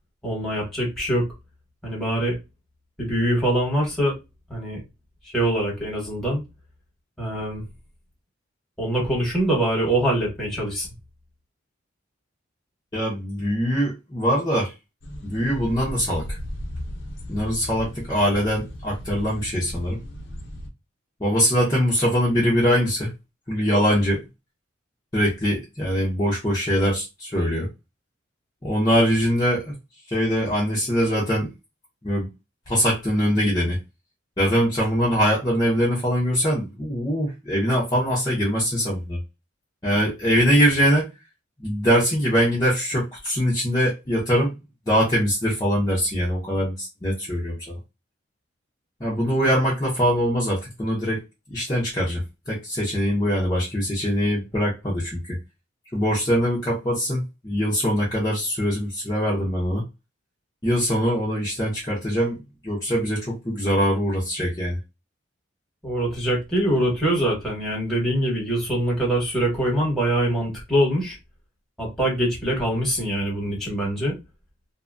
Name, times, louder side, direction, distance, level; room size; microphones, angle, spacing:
voice 1, 0.2-1.2 1.8-2.4 3.0-4.1 4.5-4.8 5.2-6.4 7.2-7.6 8.8-10.9 65.8-71.2 71.8-74.1, right 1 dB, ahead, 1.1 m, -23 dB
voice 2, 12.9-14.7 15.2-16.4 17.3-20.0 21.2-23.1 23.5-24.2 25.1-27.7 28.6-29.8 30.1-31.5 32.0-32.3 32.7-33.8 34.4-39.2 39.8-41.1 41.6-44.5 44.9-47.8 49.0-51.2 51.5-55.4 55.9-59.8 60.6-62.4 62.6-64.8, equal, 20° left, 0.6 m, -22 dB
sound 1, 15.0-20.7, left 1 dB, 65° left, 0.6 m, -36 dB
2.6 x 2.3 x 2.4 m
head